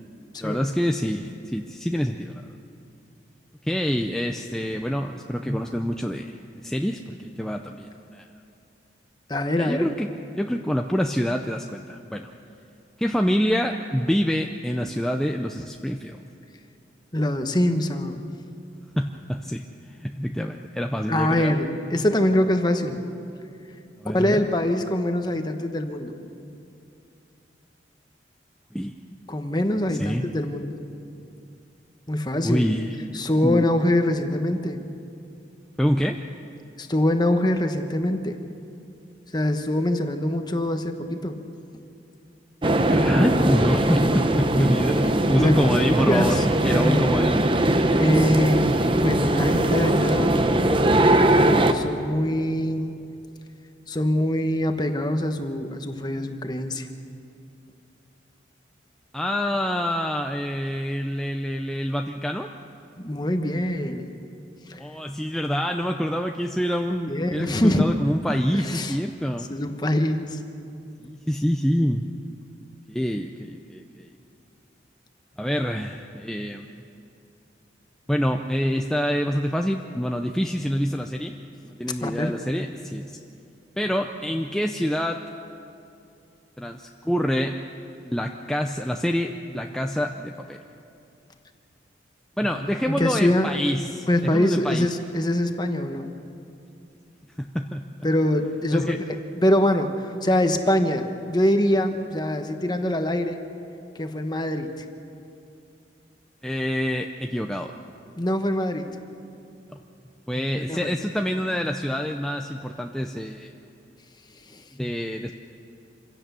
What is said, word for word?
Pues la verdad es que sí, sí, sí tiene sentido, la verdad. Ok, este, bueno, espero que conozcas mucho de series, porque ahí te va también una. A ver, a Mira, yo creo ver. que, yo creo que con la pura ciudad te das cuenta. Bueno, ¿qué familia vive en la ciudad de los Springfield? Los Simpson. Sí, efectivamente, era fácil, yo A creo. ver, esta también creo que es fácil. A ver, ¿Cuál es el dime. país con menos habitantes del mundo? Uy, Con menos habitantes del sí. mundo. Muy fácil. Uy, Estuvo en auge recientemente. ¿fue un qué? Estuvo en auge recientemente. O sea, estuvo mencionando mucho hace poquito. ¿Verdad? No. Usa un comodín, por favor. Yes. Quiero un comodín. Eh, pues ahí son muy, son muy apegados a su, a su fe, a su creencia. Ah, el, el, el, el Vaticano. Muy bien. Oh, sí, es verdad. No me acordaba que eso era un. Bien. Era contado como un país, es cierto. Ese es un país. Sí, sí, sí, sí. Ok, ok, ok, ok. A ver. eh, bueno, eh, esta es bastante fácil. Bueno, difícil si no has visto la serie. No tienes ni A idea de la ver. serie. Sí es. Pero, ¿en qué ciudad transcurre la casa, la serie La Casa de Papel? Bueno, ¿En qué dejémoslo en ciudad? país. Pues Dejémoslo país, en ese es, país. ese es español, ¿no? Pero eso Es fue, que. pero bueno, o sea, España, yo diría, o sea, así tirándolo al aire, que fue en Madrid. Eh, equivocado. No fue en Madrid. No. Fue, No se- fue. es también una de las ciudades más importantes eh, de, de-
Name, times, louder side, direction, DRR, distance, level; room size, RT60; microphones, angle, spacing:
voice 1, 0.4-2.4 3.6-6.3 6.6-8.3 9.6-10.1 10.3-12.3 13.0-16.2 19.0-19.6 20.0-21.5 24.0-24.5 28.7-28.9 29.9-30.2 32.4-33.7 35.8-36.2 42.9-47.4 59.1-62.5 64.8-69.5 71.0-72.0 72.9-74.1 75.4-76.8 78.1-81.3 81.6-83.2 83.8-85.2 86.6-87.6 88.0-90.6 92.4-94.9 97.4-97.8 98.7-99.0 106.4-107.7 110.3-113.5 114.7-115.3, equal, 5° left, 3 dB, 0.5 m, -26 dB
voice 2, 9.3-9.9 17.1-18.3 21.1-23.0 24.1-26.1 29.3-30.8 32.1-32.6 33.1-34.8 36.8-38.4 39.3-41.4 45.4-46.4 46.7-47.0 48.0-48.7 49.0-50.4 51.3-53.0 53.9-56.9 63.0-64.0 64.7-64.8 67.1-67.9 68.5-69.0 69.5-70.4 82.0-82.3 92.9-93.5 94.1-96.1 98.0-103.4 103.9-104.8 108.2-108.9 110.5-110.9 114.5-114.6, left 1 dB, 25° left, 6 dB, 1.2 m, -24 dB
sound 1, 42.6-51.7, right 1 dB, 30° right, 0.8 m, -20 dB
26.0 x 16.5 x 6.9 m, 2.6 s
head